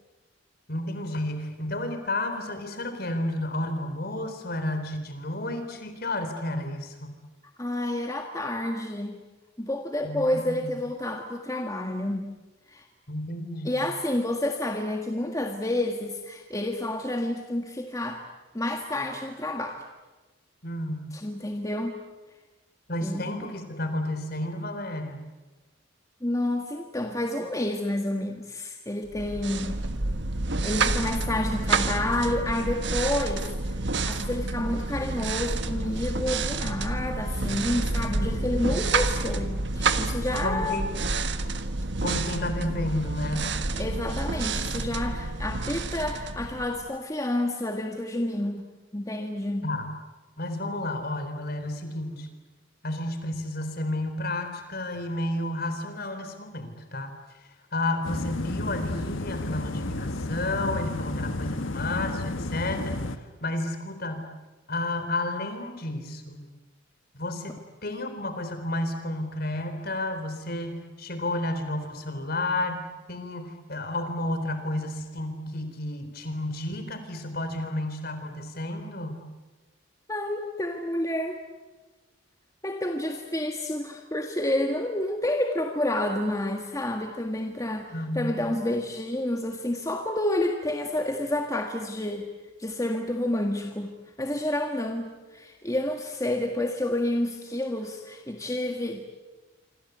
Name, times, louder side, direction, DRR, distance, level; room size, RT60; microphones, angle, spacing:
voice 1, 0.7-7.2 10.0-10.7 13.1-13.8 20.6-21.1 22.9-25.2 38.1-39.0 40.4-40.9 42.0-43.6 49.6-50.0 50.4-52.3 52.8-57.1 57.7-64.3 64.7-66.4 67.1-67.6 67.8-79.3 87.9-88.4, left 1 dB, 50° left, 8 dB, 4.0 m, -31 dB
voice 2, 7.6-9.2 9.6-12.3 12.7-12.9 13.6-18.2 18.5-19.8 21.1-22.1 23.0-23.5 26.2-29.8 30.6-33.8 34.0-40.8 43.7-48.7 48.9-49.7 80.1-81.4 82.6-92.3 92.6-93.9 94.2-99.0, left 1 dB, 15° left, 3 dB, 1.7 m, -29 dB
sound 1, 29.1-47.0, right 3 dB, 60° right, 1.5 m, -29 dB
sound 2, 58.0-63.2, left 2 dB, 75° left, 1.5 m, -32 dB
27.0 x 25.5 x 8.2 m, 1.2 s
head